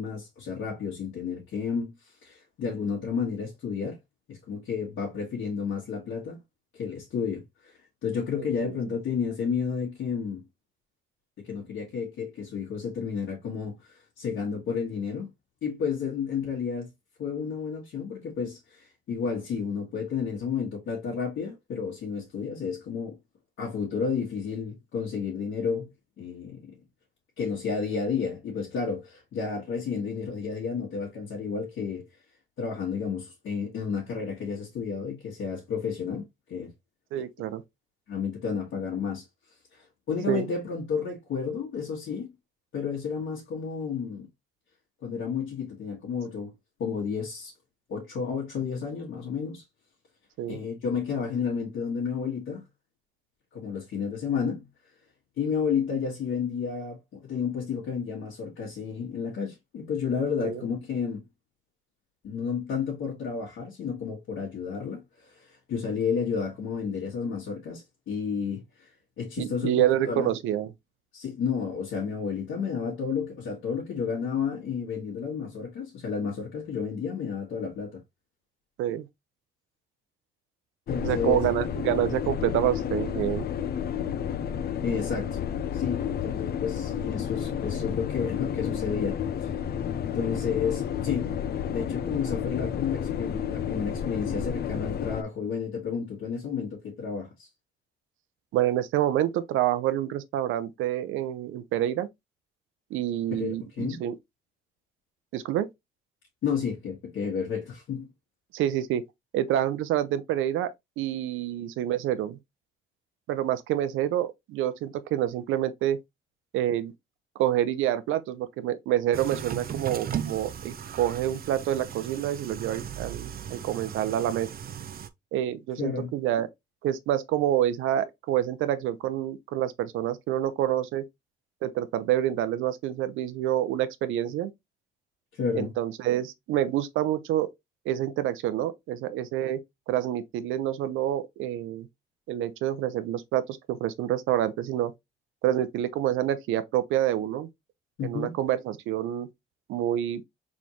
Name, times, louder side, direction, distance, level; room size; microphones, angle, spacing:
voice 1, 0.0-4.0 4.3-6.4 6.7-10.4 11.4-15.3 15.6-16.9 17.2-23.2 23.6-25.9 26.2-26.7 27.4-32.1 32.6-36.2 36.5-36.7 38.1-39.3 39.7-42.3 42.7-44.3 45.0-46.5 46.8-47.5 47.9-49.6 50.5-52.6 53.5-54.7 55.4-61.2 62.2-70.3 71.1-78.0 80.9-81.4 84.8-85.4 85.7-89.6 90.1-91.3 91.7-97.5 103.3-104.0 106.4-108.0 125.8-126.1 135.3-135.7 148.0-148.3, left 6 dB, 75° left, 1.6 m, -31 dB
voice 2, 8.4-8.8 37.1-37.6 40.3-40.5 50.4-50.6 60.4-60.6 69.4-70.7 78.8-79.1 81.0-83.5 98.5-102.1 102.9-104.1 105.3-105.7 108.5-109.0 109.3-112.4 113.3-116.0 116.5-116.9 117.4-124.5 125.3-126.5 126.8-131.1 131.6-134.5 135.5-137.5 137.9-139.6 139.9-141.9 142.3-144.9 145.4-147.5 148.0-149.3 149.7-150.2, right 12 dB, 90° right, 0.6 m, -27 dB
sound 1, 80.9-95.2, left 8 dB, 55° left, 0.5 m, -31 dB
sound 2, 119.1-125.1, right 8 dB, 50° right, 0.6 m, -37 dB
4.3 x 3.5 x 2.9 m
cardioid pair, 90°, 20 cm